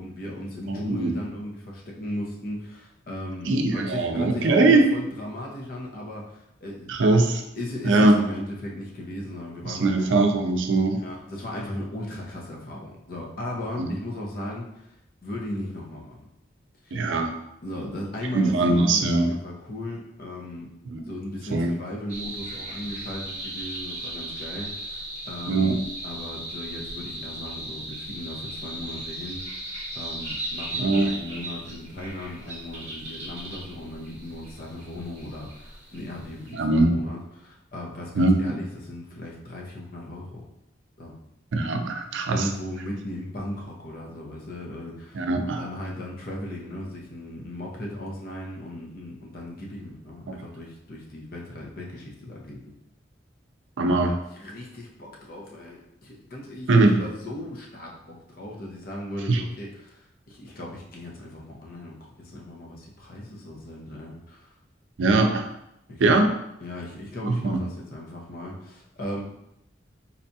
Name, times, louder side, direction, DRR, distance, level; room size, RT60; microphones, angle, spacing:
voice 1, 0.0-6.9 7.3-10.1 11.0-14.9 15.2-16.2 16.8-17.0 17.6-20.7 21.0-40.5 41.0-41.2 42.3-52.7 54.0-64.5 65.9-66.2 66.6-69.2, left 1 dB, 50° left, -2 dB, 0.7 m, -37 dB
voice 2, 0.7-1.2 3.5-5.0 6.9-7.4 7.8-8.2 9.6-11.0 13.8-13.9 16.9-17.4 18.3-19.4 20.9-21.0 21.5-21.7 25.5-25.8 30.8-31.2 36.5-37.0 38.2-38.6 41.5-42.5 45.1-45.6 53.8-54.1 56.7-57.0 59.3-59.4 65.0-65.5 66.0-66.3 67.2-67.6, right 2 dB, 80° right, 4 dB, 0.4 m, -21 dB
sound 1, 22.1-36.5, right 1 dB, 35° right, 1.0 m, -37 dB
4.1 x 2.3 x 2.7 m, 0.81 s
head